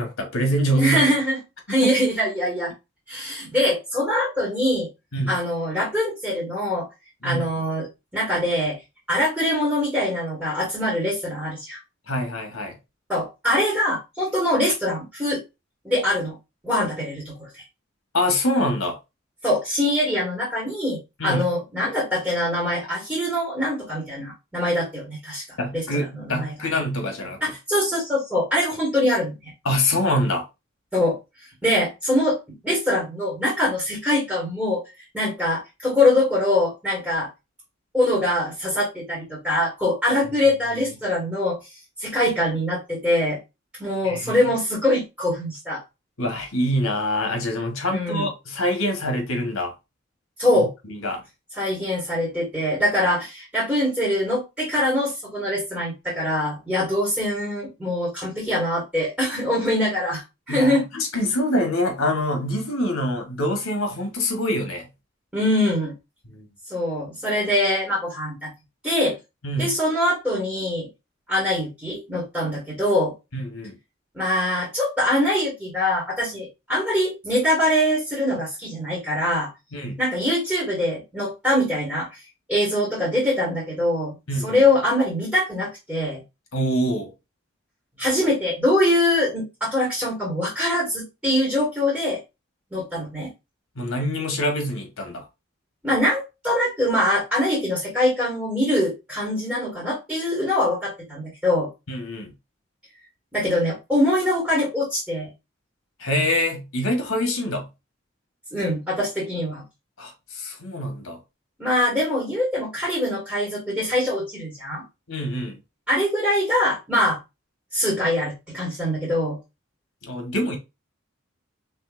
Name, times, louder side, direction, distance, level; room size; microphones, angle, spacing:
voice 1, 0.0-1.0 1.8-2.0 5.1-5.4 7.2-7.5 12.1-12.8 18.1-19.0 21.2-21.5 25.6-27.4 29.6-30.4 44.0-44.3 46.2-49.7 50.8-51.2 60.5-64.9 66.3-66.5 69.4-69.7 73.3-73.8 79.7-80.0 84.3-84.6 86.5-87.1 93.8-95.2 101.9-102.3 106.0-107.7 110.0-111.2 115.1-115.6 120.0-120.6, left 1 dB, 85° left, 1.3 m, -25 dB
voice 2, 0.8-1.4 1.7-2.7 3.1-4.9 5.3-6.9 7.2-7.9 8.1-8.8 9.1-11.8 13.1-15.4 15.8-16.4 16.6-17.6 19.4-25.4 25.7-26.5 27.4-29.5 30.9-31.2 31.6-34.8 35.1-37.3 37.9-41.6 42.0-43.4 43.8-45.8 47.9-48.3 50.4-50.7 51.6-60.8 65.3-65.9 66.7-68.5 68.8-69.2 69.6-70.9 71.3-73.1 74.1-79.5 80.0-82.1 82.5-84.1 84.4-86.2 88.0-92.2 92.7-93.3 95.8-101.7 103.3-105.3 108.5-109.6 111.6-114.8 115.9-117.2 117.7-119.4, left 1 dB, 5° right, 2.0 m, -23 dB
5.4 x 3.1 x 2.6 m
head